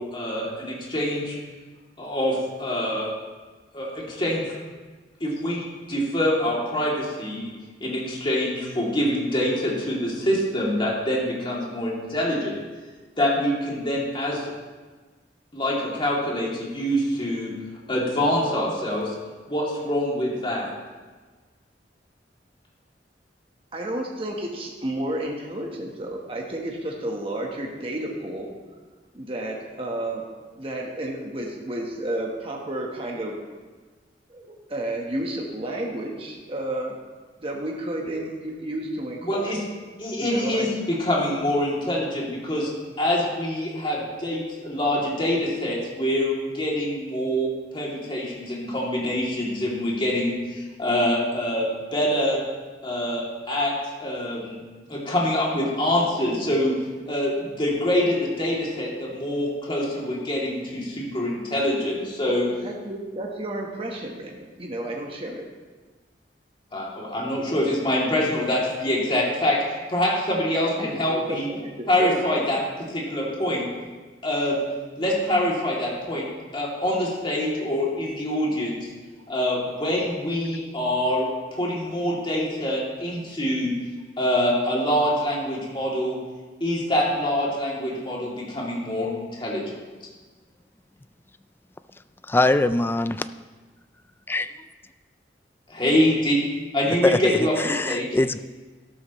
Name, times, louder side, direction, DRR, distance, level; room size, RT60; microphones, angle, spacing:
voice 1, 0.0-1.4 2.0-3.1 3.7-4.5 5.2-7.5 7.8-12.5 13.2-14.5 15.5-17.5 17.9-19.1 19.5-20.7 39.3-39.6 40.0-42.7 43.0-52.4 52.8-53.7 54.0-54.6 54.9-56.7 57.1-62.5 66.7-69.6 69.9-71.5 71.9-72.6 72.9-73.7 74.2-74.6 75.0-76.3 76.5-78.9 79.3-83.7 84.2-86.2 86.6-89.6 95.7-96.4 96.7-98.1, left 1 dB, 30° left, -4 dB, 2.8 m, -25 dB
voice 2, 23.7-28.5 29.1-30.2 30.5-33.4 34.3-36.9 37.4-39.6 40.2-40.8 62.3-62.4 62.6-65.5 70.8-72.5, right 1 dB, 30° right, -1 dB, 1.3 m, -31 dB
voice 3, 92.3-93.2 94.3-94.5 97.0-98.4, left 2 dB, 10° left, 12 dB, 0.3 m, -22 dB
13.0 x 12.5 x 3.2 m, 1.4 s
head